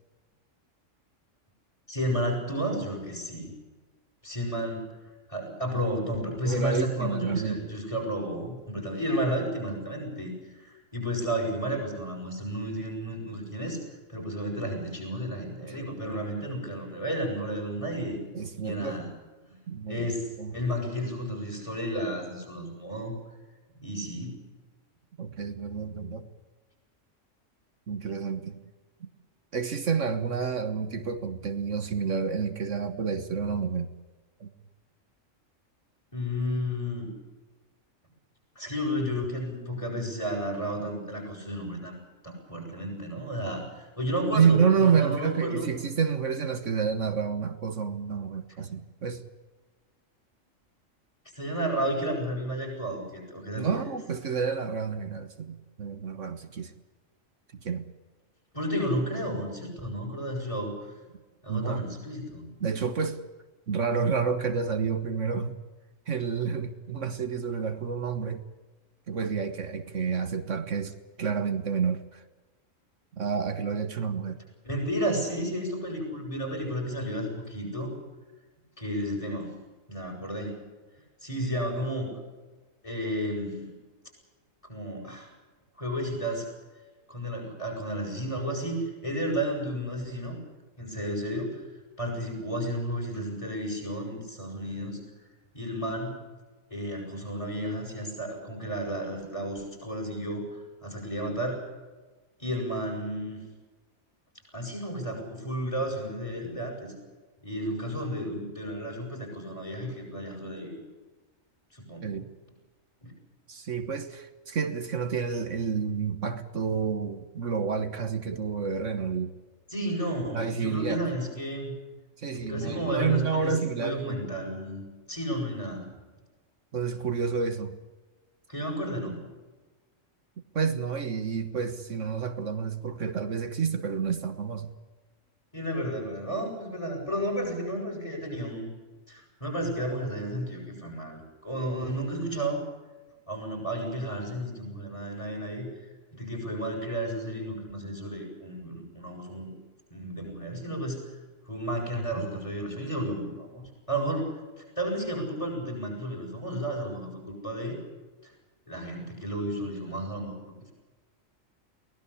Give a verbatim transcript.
Se el man actúa, yo creo que sí. Si el man a- aprobó, Tom, pues si el Pero man la está víctima, actuando, yo, yo, yo creo que lo aprobó completamente. Y el man es la víctima, exactamente. Y pues la victimaria, pues no la muestran, no, no, no, no sé quién es, pero pues obviamente la gente chismosa y la gente averigua, pero realmente nunca lo revelan, no lo revela nadie, es ni a verdad. nada. No sé Es cómo. el man que quiere contar su historia y la hace a su a su modo. Y sí, Ok, es verdad, es verdad. Interesante. ¿Existen alguna, algún tipo de contenido similar en el que se haga pues, la historia de una mujer? mm, es que yo, creo- yo creo que pocas veces se ha narrado tan, el acoso de un hombre tan, tan fuertemente, ¿no? O sea, pues yo no me Sí, acuerdo, no, no, no, me no, no me refiero a que si acuerdo. existen mujeres en las que se haya narrado una cosa o una mujer, así. Pues, Que se haya narrado y que la mujer misma haya actuado, ¿o qué, o qué te no, no, refieres? pues que se haya narrado en general, se se haya narrado si quise, si quieren. Por eso te digo, no creo, ¿es cierto? No me acuerdo de show, algo tan No. explícito. De hecho, pues, raro, raro que haya salido primero el, una serie sobre el acoso de un hombre, que pues sí, hay que, hay que aceptar que es claramente menor a, a que lo haya hecho una mujer. Mentira, sí, sí he visto película, vi una película que salió hace poquito, que es ese tema, ya me acordé. Sí, se llama como, eh, como ah, juego de citas con el, ah, con el asesino, algo así. Es de verdad de un asesino, en serio, en serio. Participó haciendo un juego de citas en televisión en Estados Unidos y el man eh, acosó a una vieja, así hasta como que la, la, la, la buscó, la siguió hasta que le iba a matar. Y el man, así como que está full grabaciones de él de antes. Y es un caso donde de una relación pues de acoso a una vieja y que la vieja sobrevivió, supongo. Eh, sí, pues, es que, es que no tiene el, el impacto global casi que tuvo R, ¿no? El- Sí, la no, yo creo que visibilidad. también es que Sí, sí, no casi hay, como no hay hay una una obra especie de similar. documental. Sí, no, no hay nada. Entonces, curioso eso. Que yo me acuerde, ¿no? Pues no, y, y, pues si no nos acordamos es porque tal vez existe, pero no es tan famoso. Sí, no es verdad, es verdad. No, es verdad. Pero no me parece que no me parece que haya tenido un. No me parece que la mujer haya sentido que fue mal. O no, nunca he escuchado a, una, a alguien quejarse, ni que mujer, nadie, nadie, nadie, de que fue mal crear esa serie, no, no sé, sobre un, un abuso un- de mujer, sino pues fue un man que narró su caso de violación y se volvió muy famoso. A lo mejor, tal vez ni siquiera fue culpa del man que se volvió famoso, ¿sabes? A lo mejor fue culpa de la gente que lo visualizó más, a lo mejor.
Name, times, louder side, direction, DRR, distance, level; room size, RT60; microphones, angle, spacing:
voice 1, 1.9-3.5 4.2-4.8 5.3-13.8 14.1-18.2 18.6-19.1 19.4-19.5 19.9-23.2 23.8-24.4 36.1-37.1 38.5-42.0 42.2-45.7 51.4-53.9 58.5-60.9 61.4-62.5 74.6-77.9 78.8-79.6 79.9-80.6 81.2-82.1 82.8-83.7 84.7-85.3 85.8-86.5 87.1-90.4 90.8-91.7 92.0-95.0 95.5-96.2 96.7-100.4 100.8-101.6 102.4-103.4 104.5-106.9 107.4-110.8 111.7-112.2 113.0-113.1 119.7-121.8 122.3-125.8 128.5-129.1 135.5-138.7 139.1-142.6 143.3-145.7 146.1-149.5 149.9-151.0 151.5-154.3 154.6-157.8 158.2-158.3 158.7-160.4, equal, 25° left, 2 dB, 8.2 m, -32 dB
voice 2, 6.4-7.6 15.6-15.8 18.3-19.0 19.7-20.6 25.2-26.3 27.9-28.6 29.0-29.1 29.5-33.9 34.4-34.5 44.3-49.2 53.5-56.7 57.6-57.9 61.5-61.9 62.6-63.2 63.7-65.6 66.1-68.4 69.1-72.2 73.2-74.4 112.0-112.3 113.5-119.3 120.3-121.0 122.2-124.1 126.7-127.7 130.5-134.7 152.2-152.3, right 6 dB, 65° right, 9 dB, 1.6 m, -29 dB
24.0 x 18.0 x 8.6 m, 1.2 s
omnidirectional pair, 1.4 m